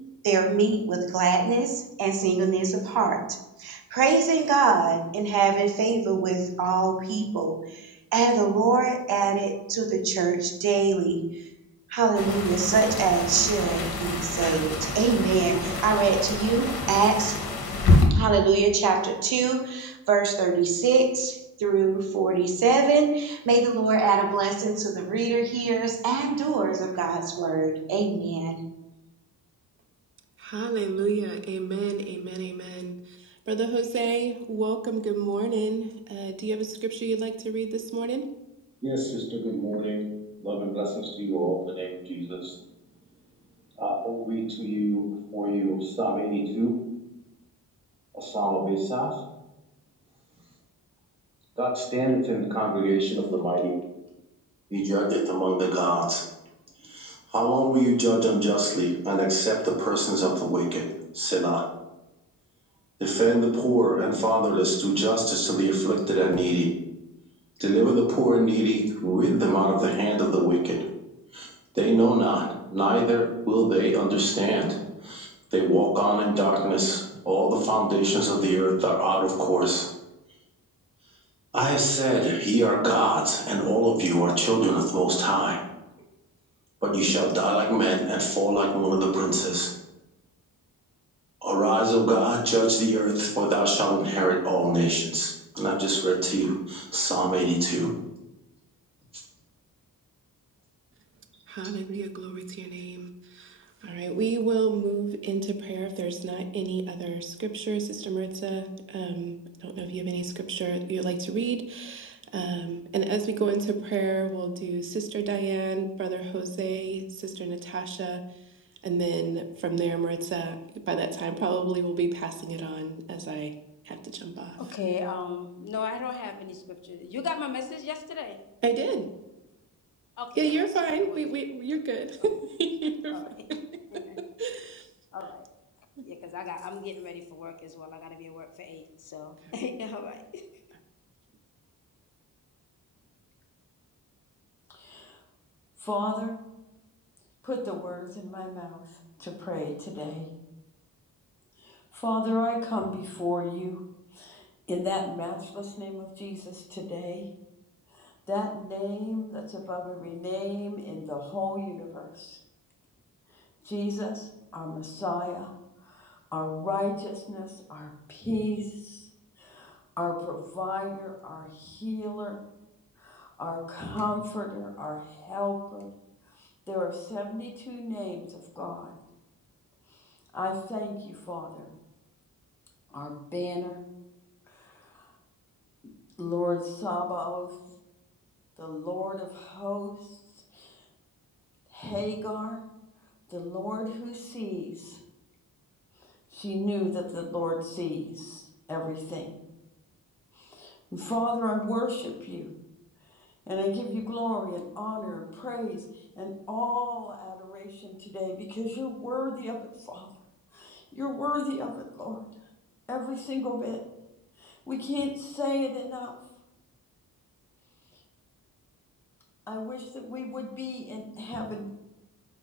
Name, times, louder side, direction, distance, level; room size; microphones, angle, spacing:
voice 1, 0.2-7.8 8.1-11.3 11.9-17.4 18.1-28.6, right 5 dB, 80° right, 0.6 m, -23 dB
Heavy Rain, 12.2-18.0, left 2 dB, 75° left, 0.8 m, -27 dB
voice 2, 30.4-38.3 101.5-118.2 118.8-120.6 120.9-123.5 123.9-124.6 128.6-129.1 130.4-133.2 133.5-133.6 133.9-134.9 136.0-136.1 139.4-139.5, right 5 dB, 35° right, 0.4 m, -30 dB
voice 3, 38.8-40.0 40.4-42.6 43.8-46.7 48.1-49.1 51.6-53.7 54.7-56.2 56.8-60.8 61.1-61.6 63.0-66.7 67.6-70.9 71.3-79.9 81.5-85.6 86.8-89.7 91.4-97.9, right 1 dB, 15° right, 1.2 m, -24 dB
voice 4, 124.6-128.4 130.2-130.5 131.0-131.2 133.1-133.3 133.9-134.2 135.1-135.5 136.0-140.4, left 6 dB, 55° left, 0.5 m, -36 dB
voice 5, 144.7-145.2 145.8-146.4 147.4-150.3 151.6-153.8 154.1-157.3 157.9-162.4 163.3-165.5 165.8-169.1 169.4-172.4 173.0-175.9 176.3-178.9 179.9-181.7 182.9-183.8 184.5-185.1 186.2-187.6 188.6-190.2 190.5-190.8 191.7-192.6 193.3-195.0 196.0-199.4 200.3-202.5 203.1-210.1 210.5-212.2 212.9-213.8 214.4-216.1 217.9-218.0 219.5-221.8, left 2 dB, 5° left, 0.6 m, -34 dB
4.3 x 2.4 x 4.0 m
wide cardioid pair, 115°, 37 cm